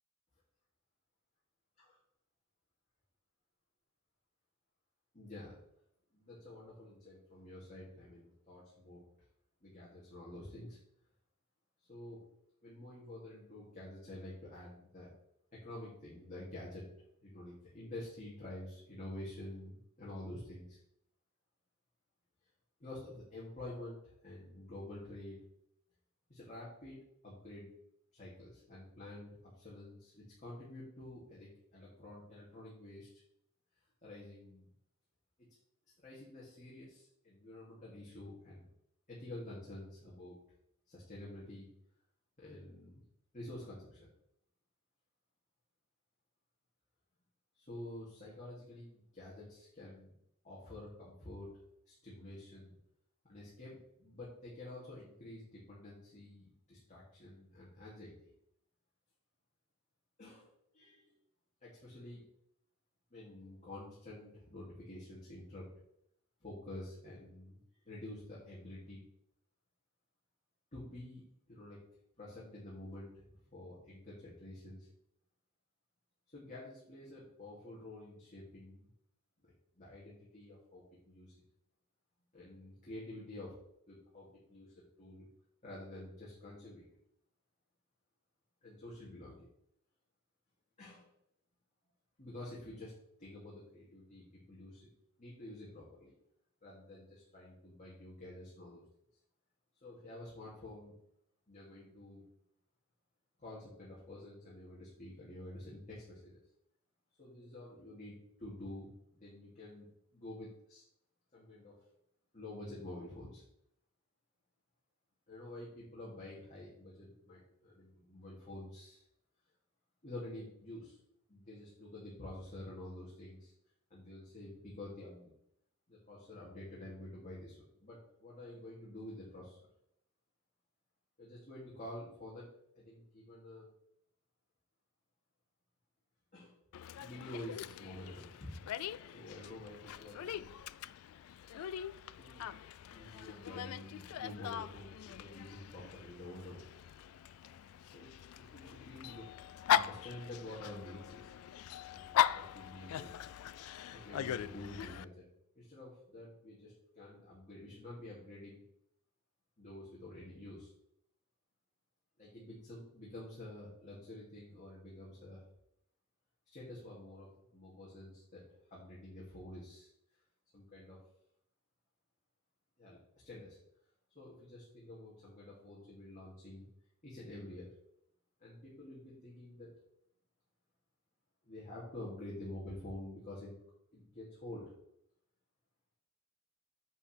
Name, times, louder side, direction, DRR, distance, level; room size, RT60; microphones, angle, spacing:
voice 1, 5.1-5.6 6.1-9.0 9.6-10.8 11.9-12.3 12.6-15.1 15.5-16.8 17.2-20.8 22.8-25.4 26.3-27.7 28.1-33.1 34.0-34.7 36.0-38.7 39.1-40.4 40.9-41.7 42.4-43.0 43.3-44.1 47.5-50.1 50.4-51.5 51.9-52.7 53.3-58.3 60.2-61.1 61.6-62.2 63.1-65.7 66.4-69.0 70.7-71.8 72.2-73.2 73.5-74.9 76.3-78.9 79.7-81.4 82.3-83.6 83.9-85.3 85.6-87.0 88.6-89.5 90.8-91.1 92.2-94.9 95.2-96.1 96.6-98.8 99.8-100.9 101.5-102.2 103.4-106.4 107.2-110.8 111.3-111.8 112.3-113.4 115.3-119.0 120.0-121.0 121.3-123.5 123.9-125.3 125.9-129.6 131.2-132.5 132.7-133.7 136.3-136.6 137.0-140.5 142.2-142.5 142.9-146.6 147.9-149.3 149.7-151.3 151.9-153.3 153.9-155.3 155.6-158.6 159.6-160.7 162.2-165.4 166.5-168.4 168.7-169.9 170.5-171.0 172.8-173.6 174.1-176.7 177.0-177.7 178.4-179.7 181.4-183.6 183.9-184.7, left 1 dB, 35° left, -7 dB, 2.5 m, -49 dB
Dog, 136.7-155.0, left 10 dB, 85° left, 0.3 m, -39 dB
8.0 x 7.6 x 3.3 m, 0.75 s
head